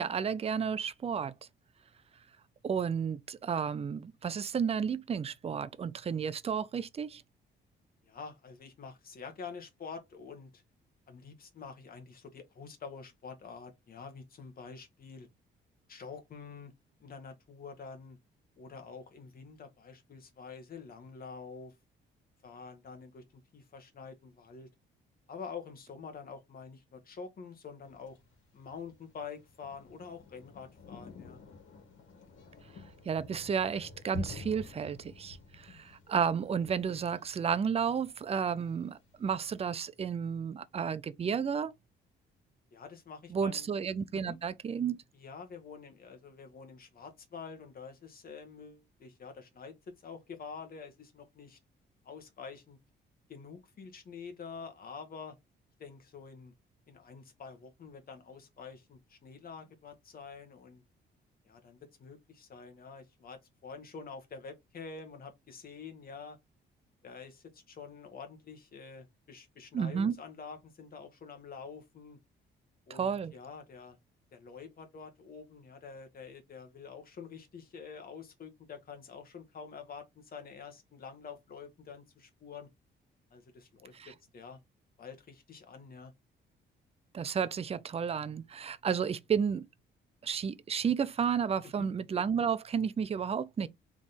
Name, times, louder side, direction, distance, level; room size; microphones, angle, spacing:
voice 1, 0.0-1.3 2.6-7.2 33.1-41.7 43.3-45.0 69.7-70.1 72.9-73.3 83.9-84.1 87.1-89.7 90.2-93.7, right 7 dB, 30° right, 0.5 m, -32 dB
voice 2, 8.0-10.6 11.1-15.3 15.9-16.7 17.0-18.2 18.6-21.7 22.4-24.7 25.3-28.2 28.5-31.4 42.7-43.7 44.1-44.4 45.1-51.6 52.0-52.8 53.3-55.4 55.8-56.5 56.9-60.8 61.4-66.4 67.0-72.2 72.9-74.0 74.3-82.7 83.3-84.6 85.0-86.1 91.8-91.9, left 5 dB, 50° left, 1.4 m, -47 dB
Thunder, 27.8-39.8, left 3 dB, 70° left, 1.8 m, -49 dB
3.6 x 3.0 x 4.1 m
cardioid pair, 90°, 20 cm